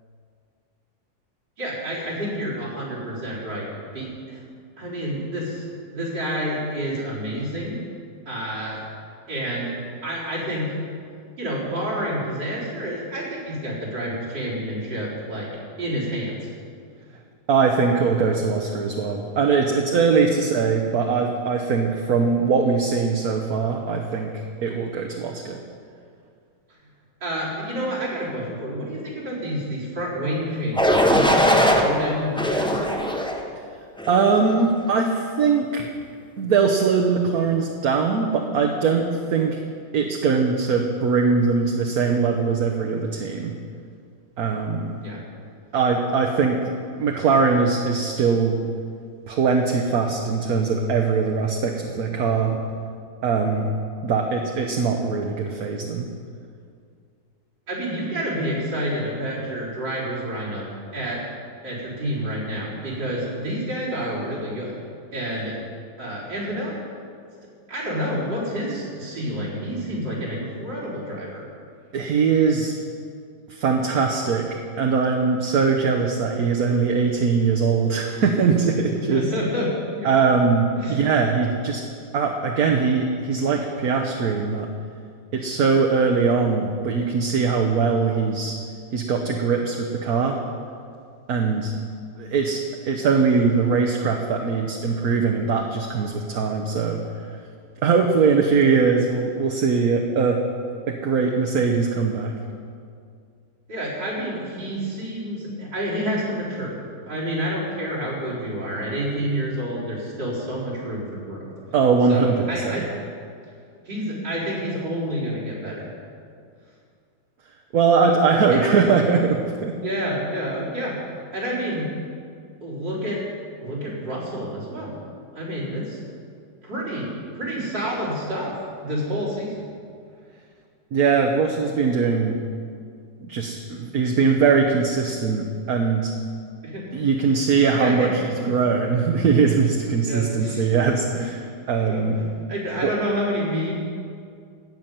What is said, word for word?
Yeah, I I think you're a hundred percent right. Be I mean, this this guy is amazing, uh, and I I think, you know, barring disaster, eh, I think he's got the drivers' championship, like, in his hands. I think it'll go to Oscar as well. And it's it's early to say, but I I think from what we've seen so far, I think it will go to Oscar. Uh, you know what? I got a question for you. What do you think about these these front wing changes? Do you think they'll slow down the McLarens? Um, I think they'll slow the McLarens down, but I don't think it's going to bring them to the same level as every other team. Um, yeah. I I think McLaren is, is still plenty fast in terms of every other aspect of their car, um, that it's, it's not really going to phase them. I mean, you've got to be excited about your drivers lineup at at your team right now because these guys are really good. And uh, Antonelli, I don't know what's his ceiling. He seems like an incredible driver. He is fantastic, and I'm so jealous that he is only eighteen years old. And it just, um, yeah, he just uh, again he he's like Piastri in that it's so early on, but you can see how well he's he's got to grips with the car, and it's it's only the racecraft that needs improving, and that just comes with time. So hopefully in a few years we'll, we'll see a, a great Mercedes comeback. Yeah, I mean, he seems I, he has to mature. I mean, I don't care how good you are. At eighteen years old, there's still so much room for growth. Oh, one hundred percent. So I, I, he's. I think he's only going to get better. Well, I, I hope. yeah, yeah, yeah. And I mean, look at look at Russell as well. I mean, it's pretty pretty solid stuff this whole season. Yeah, Russell's been doing. Just he's been very consistent, and you can see how much he's grown. He is Mister Consistency, yes. yes. Um, I, I don't know how many memes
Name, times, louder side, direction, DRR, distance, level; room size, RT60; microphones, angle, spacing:
voice 1, 1.6-4.4 4.8-5.6 5.9-7.8 8.3-8.8 9.3-9.7 10.0-10.8 11.4-15.5 15.8-16.5 20.1-20.4 27.2-33.1 45.0-45.2 57.7-60.7 60.9-61.2 61.6-64.8 65.1-65.6 66.0-66.8 67.7-71.4 78.9-80.1 80.7-81.0 103.7-106.8 107.0-111.5 112.1-112.9 113.8-115.9 118.5-118.9 119.8-121.0 121.3-121.8 122.6-123.2 123.6-124.9 125.3-126.0 126.6-127.1 127.3-128.5 128.8-129.6 136.6-137.0 137.5-138.5 140.1-141.4 141.9-143.8, equal, 85° right, -5 dB, 4.9 m, -29 dB
voice 2, 17.5-25.6 34.1-35.9 36.4-39.6 39.9-43.5 44.4-45.0 45.7-48.6 49.3-52.6 53.2-53.7 54.0-56.1 71.9-72.7 73.5-74.4 74.8-79.2 80.0-81.8 82.1-84.7 85.3-88.6 88.9-90.4 91.3-91.7 92.2-97.0 97.8-100.4 100.9-102.3 111.7-112.8 117.7-119.7 130.9-132.4 133.2-136.1 136.9-142.2 142.8-142.9, right 5 dB, 60° right, 2 dB, 1.3 m, -21 dB
sound 1, 30.8-31.8 32.4-33.4 34.0-34.4, equal, 5° left, 0.7 m, -20 dB
15.5 x 5.8 x 9.1 m, 2.3 s
omnidirectional pair, 1.9 m